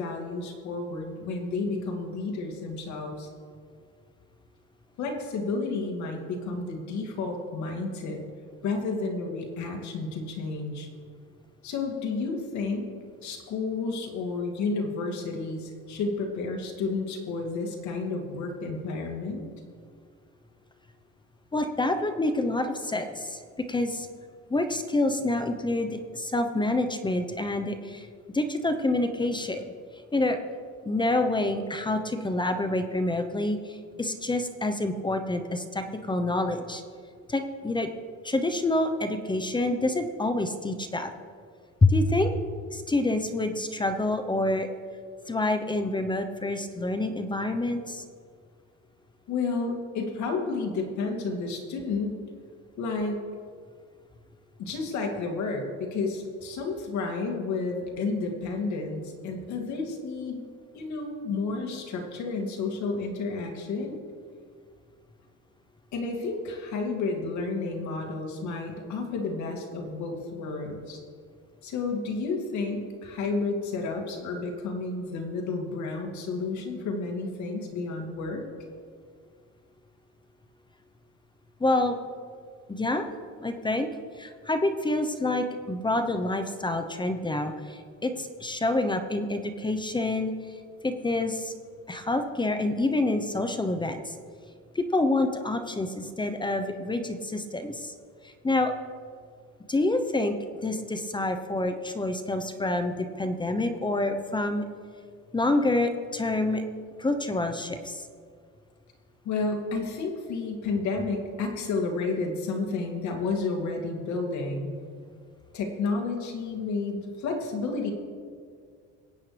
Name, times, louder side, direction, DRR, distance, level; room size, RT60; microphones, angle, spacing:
voice 1, 0.0-3.3 5.0-8.2 8.6-10.9 11.6-12.9 13.2-19.4 49.3-52.2 52.8-53.3 54.6-60.4 60.7-64.0 65.9-71.0 71.6-78.4 109.2-114.7 115.5-117.9, left 3 dB, 65° left, 2 dB, 2.5 m, -31 dB
voice 2, 21.5-23.4 23.7-24.1 24.5-28.1 28.3-29.6 30.1-30.4 30.8-36.8 37.3-37.9 38.2-41.1 41.8-42.3 42.7-44.7 45.3-48.0 81.6-82.0 82.7-83.1 83.4-83.9 84.2-90.3 90.8-91.5 91.9-94.1 94.7-97.9 98.2-98.7 99.7-104.6 105.3-106.6 107.0-108.0, left 2 dB, 15° left, 7 dB, 0.8 m, -27 dB
23.0 x 8.9 x 3.4 m, 2.1 s
cardioid pair, 115°, 31 cm